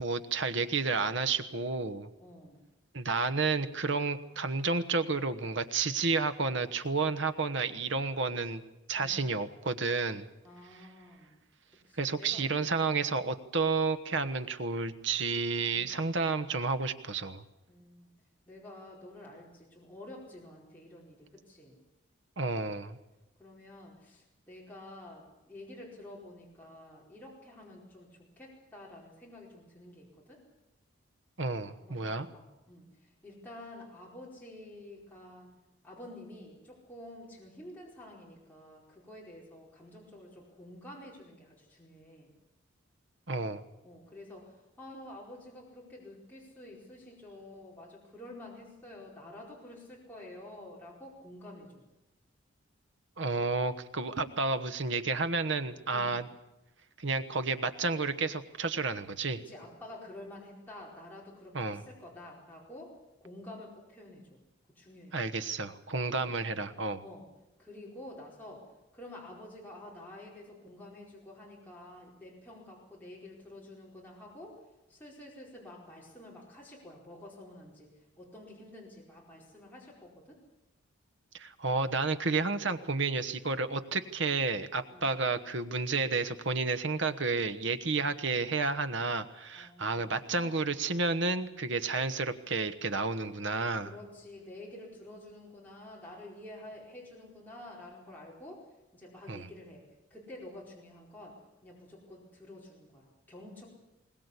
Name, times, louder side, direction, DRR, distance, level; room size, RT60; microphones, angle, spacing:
voice 1, 0.0-2.1 2.9-8.6 8.9-10.3 12.0-17.4 22.4-23.0 31.4-32.3 43.3-43.6 53.2-56.3 57.0-59.4 61.5-61.8 65.1-67.0 81.3-93.9 99.3-99.5, right 4 dB, 60° right, 10 dB, 1.2 m, -31 dB
voice 2, 2.2-2.6 9.0-9.2 10.4-11.4 11.9-12.9 15.5-16.3 17.7-18.1 18.5-21.8 23.4-30.4 31.6-35.5 35.8-42.3 43.8-51.8 55.9-56.2 59.4-64.4 64.7-65.2 67.0-67.3 67.6-74.6 74.9-80.4 84.9-85.2 87.8-88.0 89.5-90.6 93.8-98.6 98.9-99.8 100.1-103.7, left 1 dB, 10° left, -4 dB, 4.7 m, -49 dB
21.5 x 19.0 x 8.3 m, 0.98 s
head